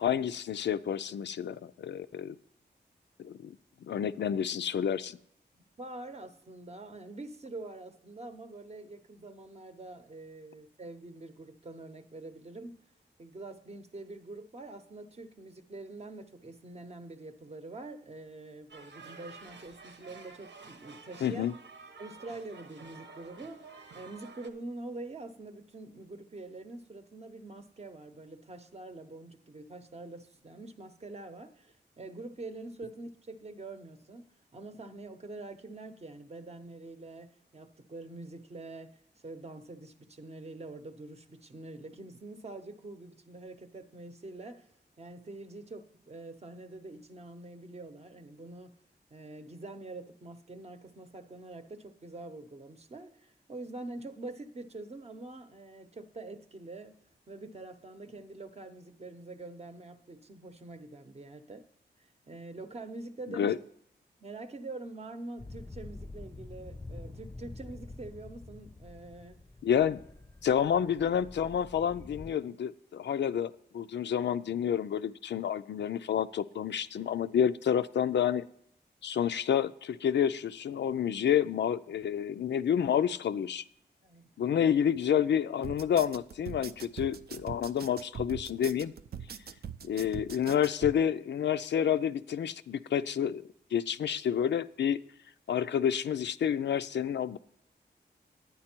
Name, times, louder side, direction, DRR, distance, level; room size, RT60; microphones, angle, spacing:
voice 1, 0.0-2.4 3.2-3.6 3.8-5.2 21.2-21.5 63.3-63.6 69.6-70.0 70.4-78.4 79.0-83.6 84.4-88.9 89.9-93.4 93.7-95.0 95.5-97.4, left 9 dB, 80° left, 12 dB, 0.4 m, -29 dB
voice 2, 5.5-12.8 13.2-21.5 22.0-23.7 23.9-34.3 34.5-39.0 39.2-44.7 45.0-48.8 49.1-57.0 57.3-61.6 62.0-63.5 64.2-69.4 84.0-84.3 89.4-89.6, right 2 dB, 35° right, 8 dB, 0.8 m, -45 dB
sound 1, 18.7-24.5, right 4 dB, 90° right, 1.1 m, -51 dB
sound 2, 65.4-72.3, left 2 dB, 10° left, 0.3 m, -47 dB
sound 3, 85.6-90.9, right 7 dB, 60° right, 0.5 m, -42 dB
11.0 x 9.4 x 4.4 m, 0.73 s
wide cardioid pair, 175°, 18 cm